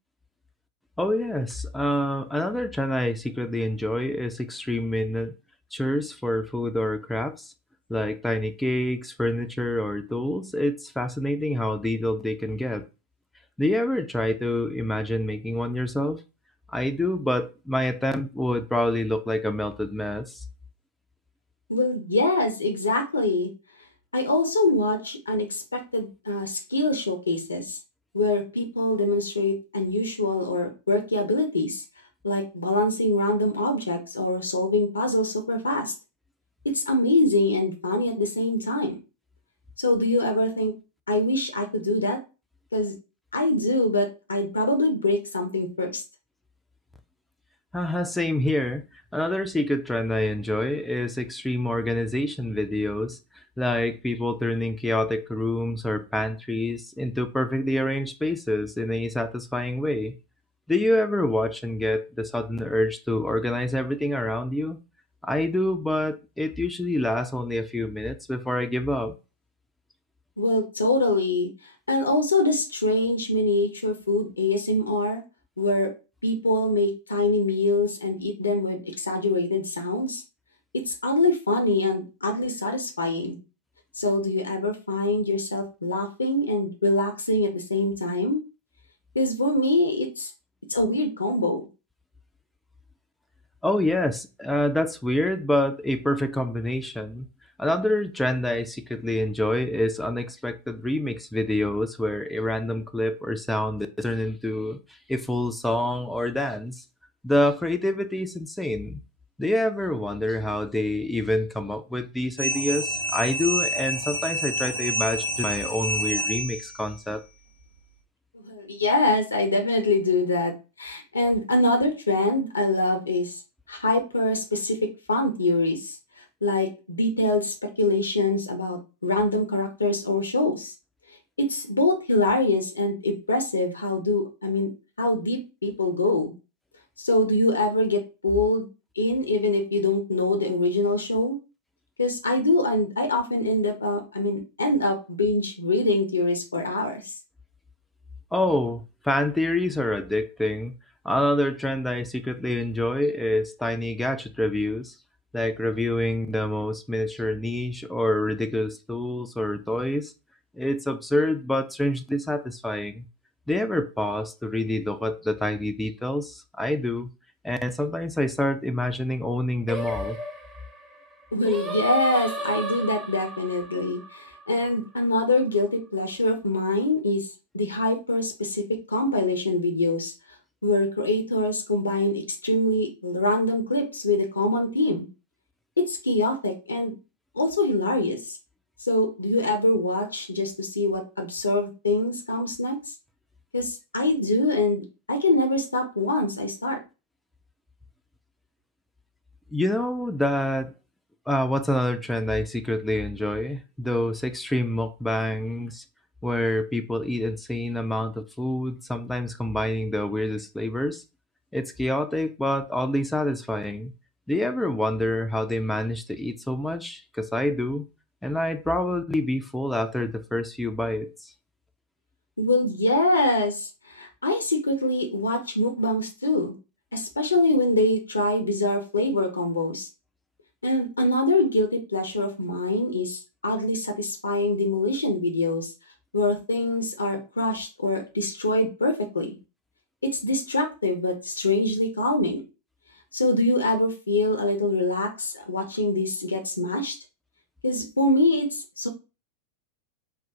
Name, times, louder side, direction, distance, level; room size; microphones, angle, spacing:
voice 1, 1.0-5.3 5.7-7.5 7.9-12.8 13.6-16.2 16.7-20.4 47.7-48.8 49.1-60.2 60.7-64.8 65.2-69.1 93.6-97.3 97.6-106.8 107.2-109.0 109.4-117.2 148.3-150.7 151.0-154.9 155.3-160.1 160.6-163.0 163.5-167.1 167.4-170.2 199.5-200.7 201.3-205.8 206.2-211.0 211.5-213.9 214.3-217.8 218.2-221.3, left 1 dB, 5° left, 0.3 m, -27 dB
voice 2, 21.7-23.5 24.1-27.8 28.1-31.8 32.2-35.9 36.7-39.0 39.8-40.7 41.1-42.2 42.7-42.9 43.3-46.0 70.4-71.5 71.9-75.2 75.6-75.9 76.2-80.2 80.7-83.4 84.0-88.4 89.1-90.3 90.7-91.6 118.4-123.4 123.7-126.0 126.4-130.7 131.5-134.7 135.0-136.3 137.0-138.7 139.0-141.4 142.0-147.1 171.3-177.3 177.5-180.1 180.6-185.1 185.8-187.0 187.3-188.4 188.8-192.8 193.5-196.8 222.4-226.6 226.9-229.9 230.6-235.7 236.1-239.4 240.0-242.4 243.1-246.9 247.6-248.9, left 2 dB, 75° left, 0.5 m, -24 dB
sound 1, 112.4-116.9, equal, 80° right, 0.9 m, -28 dB
Singing, 169.7-175.0, right 1 dB, 15° right, 0.7 m, -34 dB
2.4 x 2.1 x 3.9 m
figure-of-eight pair, 90°, 0 cm